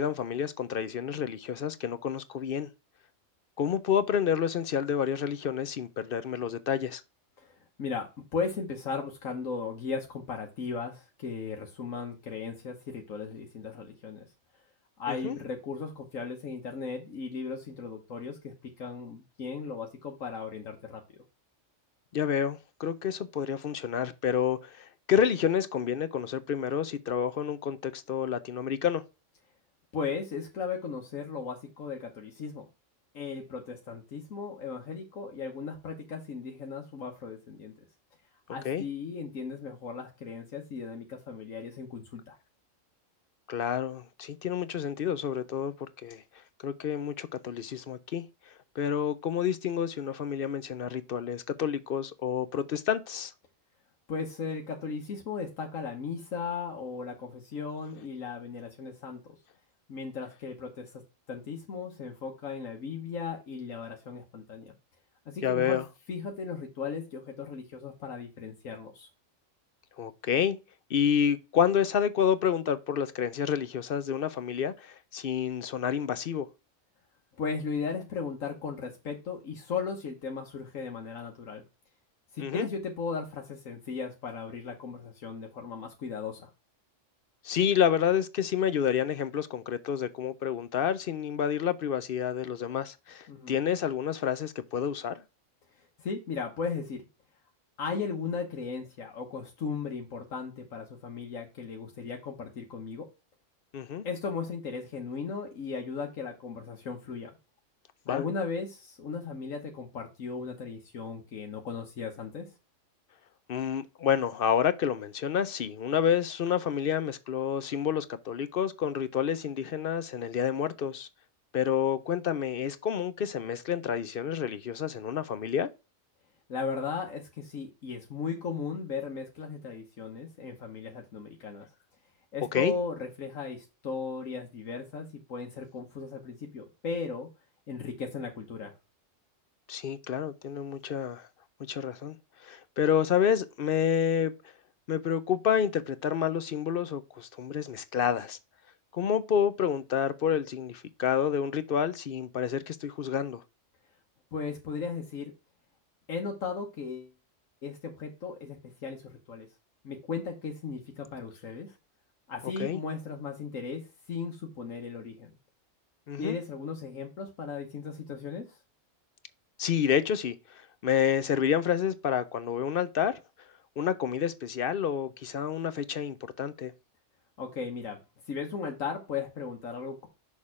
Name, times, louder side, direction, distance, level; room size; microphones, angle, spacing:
voice 1, 0.0-2.7 3.6-7.0 15.1-15.4 22.1-29.0 38.6-38.8 43.5-45.7 46.0-46.2 46.6-48.2 48.8-53.3 65.4-65.8 70.0-70.6 70.9-76.5 82.4-82.7 87.4-95.1 103.7-104.0 108.1-108.2 113.5-121.1 121.5-125.7 132.5-132.7 139.7-141.3 141.7-142.2 142.4-144.3 144.9-148.4 148.9-153.4 162.6-162.8 166.1-166.4 169.6-173.2 173.8-176.7, left 8 dB, 55° left, 0.7 m, -29 dB
voice 2, 7.4-14.3 15.0-21.0 29.9-32.6 33.1-37.7 38.5-42.4 54.1-59.2 59.9-61.0 61.3-64.7 65.3-65.8 66.1-69.1 77.4-81.6 82.3-86.5 93.3-93.6 96.0-97.1 97.8-103.1 104.0-107.3 108.1-112.5 126.5-131.6 132.3-137.3 137.7-138.7 154.3-155.3 156.1-157.1 157.6-159.5 159.8-161.7 162.3-165.3 166.2-168.6 177.4-178.0 178.3-180.1, left 5 dB, 85° left, 1.5 m, -36 dB
6.5 x 3.6 x 4.8 m
omnidirectional pair, 1.3 m